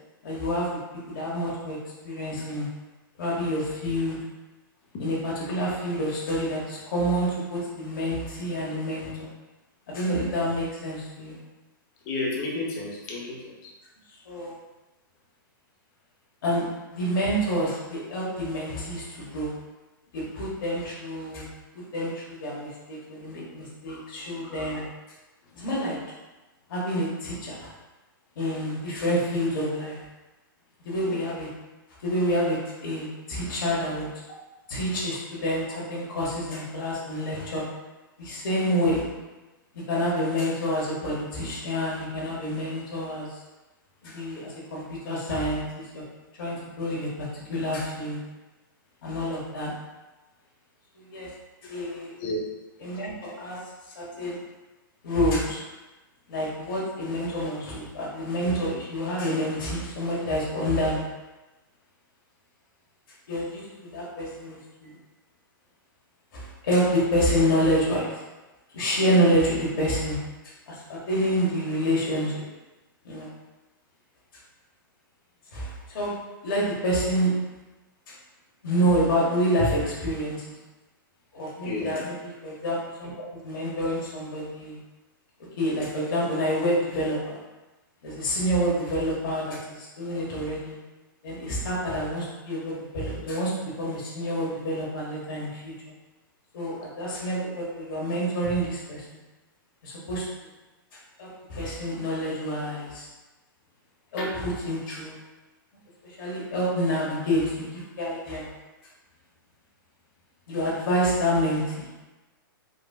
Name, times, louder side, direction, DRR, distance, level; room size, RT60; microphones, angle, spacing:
voice 1, 0.2-0.7 1.1-1.8 2.0-2.7 3.2-4.2 5.0-9.3 9.9-11.4 14.2-14.5 16.4-19.5 20.1-21.5 21.7-24.8 25.5-26.0 26.7-27.7 28.3-30.0 30.8-31.5 32.0-34.1 34.7-37.6 38.2-39.1 39.9-43.4 44.0-46.0 46.4-48.2 49.0-49.7 50.9-51.3 51.6-52.1 52.8-53.6 53.9-54.4 55.0-55.6 56.3-61.1 63.3-65.0 66.3-68.1 68.7-70.2 70.4-72.3 73.0-73.3 75.5-76.1 76.4-77.3 78.1-78.2 78.6-80.6 81.3-84.8 85.6-87.4 88.0-90.8 91.2-95.7 96.5-99.0 99.8-100.3 101.2-103.1 104.1-105.2 106.0-108.5 110.5-111.9, equal, 65° left, -5 dB, 1.3 m, -28 dB
voice 2, 12.1-13.7 23.9-24.3 31.0-31.2 52.2-52.4 81.6-82.0 104.2-104.3, left 2 dB, 40° left, -3 dB, 0.8 m, -32 dB
3.9 x 2.4 x 2.3 m, 1.1 s
hypercardioid pair, 130°, 12 cm